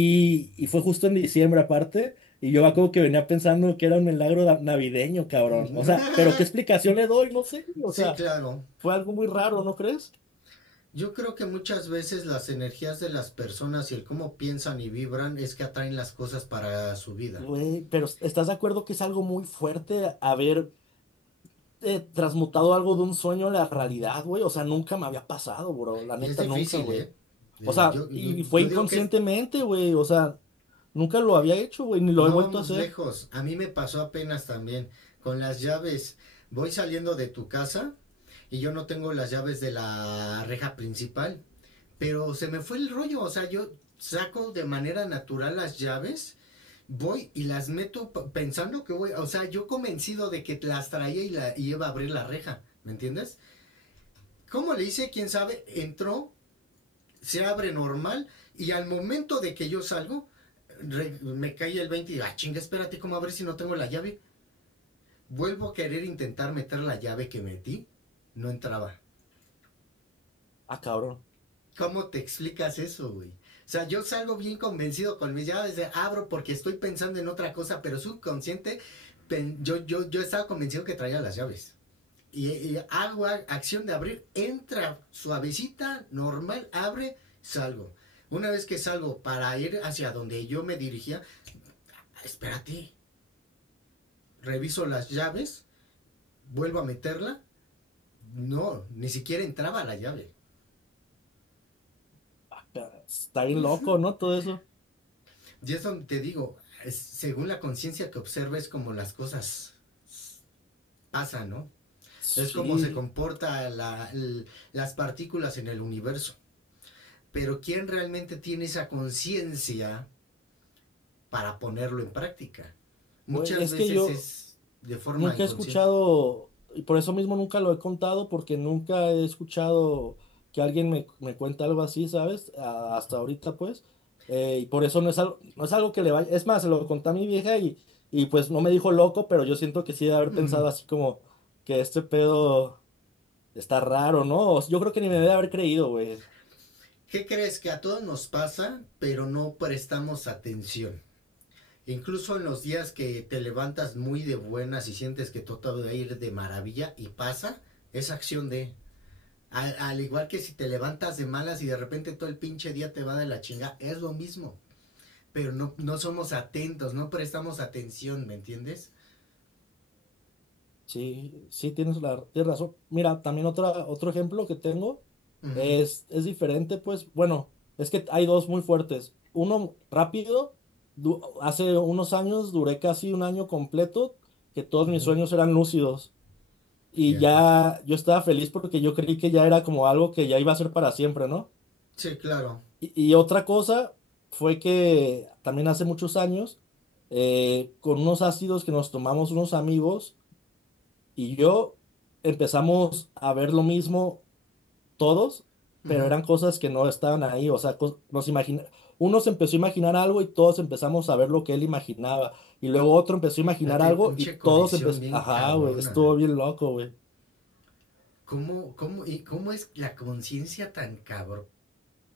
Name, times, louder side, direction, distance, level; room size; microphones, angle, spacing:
voice 1, 0.0-2.1 2.4-8.1 8.8-10.1 17.4-20.7 21.8-27.0 27.7-30.3 30.9-32.8 70.7-71.1 102.5-102.9 103.3-104.6 112.2-113.0 123.3-124.2 125.2-126.4 126.7-130.1 130.6-133.8 134.3-137.7 138.1-141.1 141.7-142.7 143.6-146.2 170.9-175.0 175.6-177.4 177.8-179.1 179.3-180.5 181.0-184.1 184.6-186.1 187.0-191.4 193.0-193.9 194.3-196.5 197.1-200.1 201.2-201.7 202.2-204.2 205.0-205.4 205.9-208.7 209.0-216.9, left 4 dB, 30° left, 0.3 m, -24 dB
voice 2, 5.5-6.5 6.8-6.9 7.9-8.7 10.9-17.5 25.9-27.1 27.6-29.1 32.2-37.9 38.3-41.4 42.0-52.6 52.8-53.6 54.5-56.3 57.2-60.2 60.7-64.1 65.3-67.8 68.4-68.9 71.8-81.7 82.3-87.1 87.4-87.9 88.3-91.4 92.2-92.9 94.4-95.6 96.4-97.4 98.2-100.3 103.5-104.0 105.4-109.7 110.1-110.3 111.1-111.7 112.1-116.3 116.9-120.0 121.3-122.7 123.3-124.3 124.8-125.8 133.2-133.3 140.3-140.7 145.1-145.2 147.1-151.0 151.9-157.6 157.9-158.7 159.5-164.5 165.3-168.9 175.4-175.7 184.8-185.1 187.1-187.2 192.0-192.6 205.8-206.1 213.7-216.1 218.3-221.4, left 1 dB, 80° left, 1.9 m, -32 dB
3.6 x 3.1 x 3.7 m
head